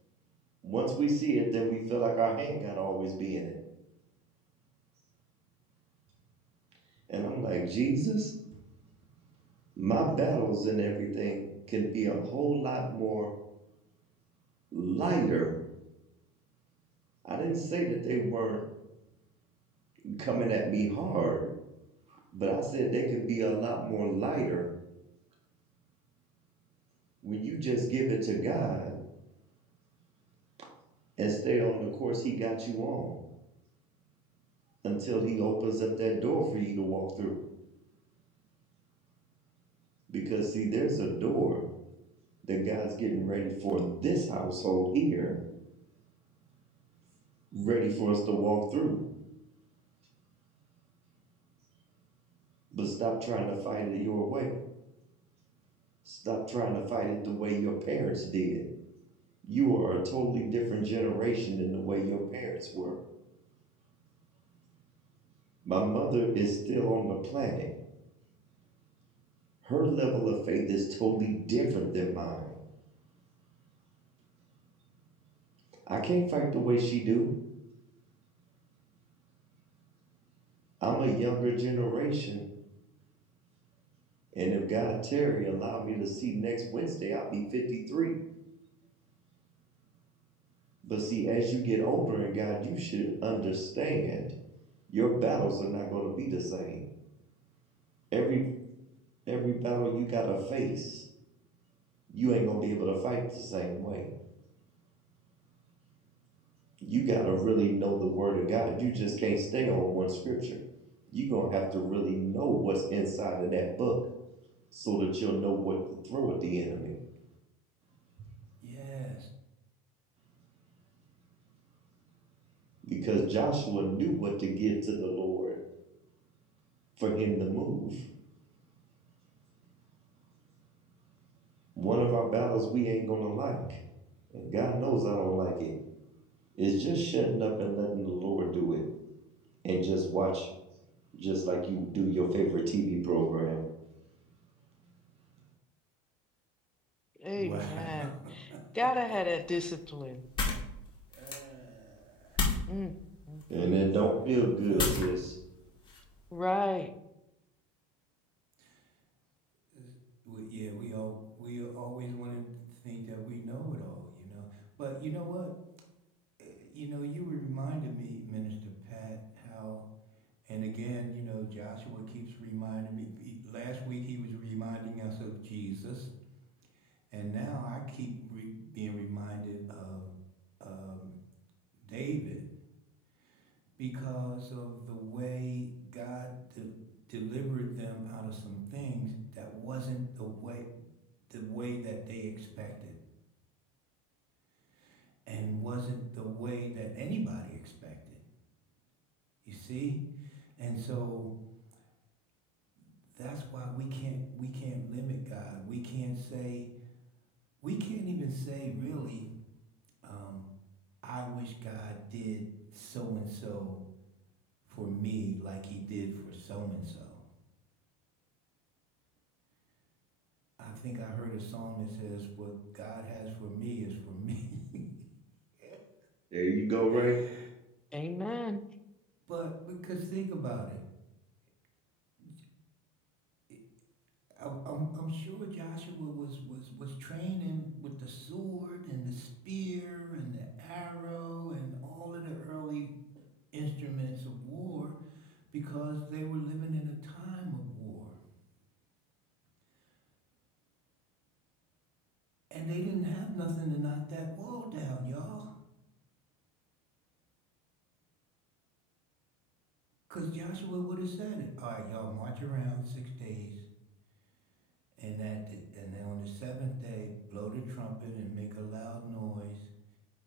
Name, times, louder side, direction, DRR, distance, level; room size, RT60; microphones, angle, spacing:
voice 1, 0.6-3.5 7.1-8.3 9.8-13.3 14.7-15.6 17.2-18.6 20.0-21.5 22.3-24.6 27.2-28.9 31.2-33.1 34.8-37.3 40.1-41.6 42.5-45.3 47.5-49.0 52.7-54.5 56.0-58.6 59.5-63.0 65.6-67.6 69.6-72.6 75.9-77.3 80.8-82.4 84.3-88.2 90.8-94.3 94.9-96.8 98.1-98.4 99.3-101.0 102.1-104.1 106.8-110.6 111.1-113.9 114.7-115.8 116.0-116.9 122.9-125.5 127.0-128.0 131.8-133.8 134.3-135.7 136.5-138.8 139.6-140.5 141.1-143.6 153.5-155.3 226.3-227.2, right 3 dB, 35° right, 0 dB, 1.6 m, -30 dB
voice 2, 118.6-119.3 147.3-149.2 149.5-149.7 151.1-152.7 154.7-154.9 158.6-158.8 159.7-159.9 160.2-165.5 166.4-169.8 170.5-176.1 177.1-180.1 180.6-181.2 181.8-182.4 183.2-183.4 183.8-186.7 187.1-190.6 191.3-192.9 194.8-198.2 199.5-201.3 202.8-202.9 203.1-206.7 207.6-209.4 210.0-210.5 211.0-212.4 212.7-213.8 214.7-217.2 220.6-224.6 225.6-225.8 226.9-227.5 229.3-230.8 232.2-232.3 233.5-233.6 234.4-242.9 243.2-243.3 243.5-248.2 252.5-255.6 260.1-263.7 265.0-269.7, right 3 dB, 65° right, 2 dB, 2.2 m, -39 dB
voice 3, 147.2-148.1 148.4-148.5 148.7-150.3 152.7-152.9 153.3-153.4 156.3-156.9 227.9-228.6, left 1 dB, 5° left, 8 dB, 0.7 m, -33 dB
sound 1, 149.1-156.6, left 3 dB, 30° left, 2.2 m, -37 dB
9.7 x 4.1 x 3.8 m, 0.88 s
supercardioid pair, 115°, 17 cm